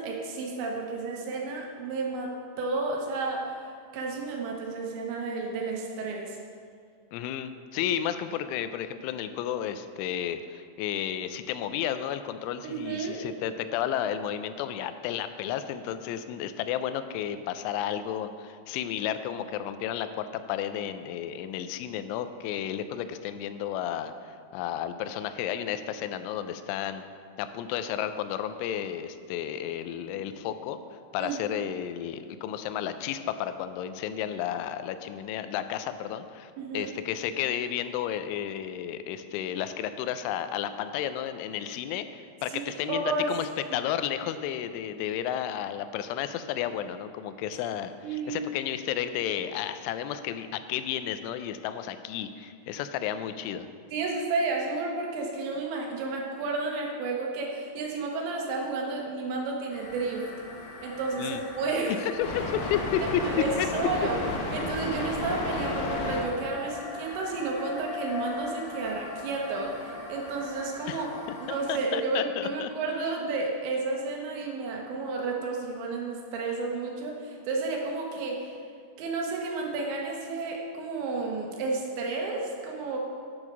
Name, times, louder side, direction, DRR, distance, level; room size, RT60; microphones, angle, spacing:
voice 1, 0.0-3.7 3.9-6.4 12.6-13.2 31.2-31.6 36.6-36.9 42.5-42.6 42.9-43.3 48.0-48.4 53.9-60.2 60.8-62.0 63.0-64.2 64.5-71.1 71.4-78.6 79.0-83.0, right 3 dB, 75° right, 0 dB, 3.3 m, -32 dB
voice 2, 7.1-27.0 27.4-30.8 31.1-53.7 61.2-61.4 61.9-63.2 63.6-63.7 70.9-71.1 71.7-72.7, left 10 dB, 85° left, 10 dB, 3.0 m, -32 dB
sound 1, 59.7-71.8, left 2 dB, 65° left, 2.9 m, -35 dB
8.8 x 6.4 x 6.0 m, 2.1 s
omnidirectional pair, 5.5 m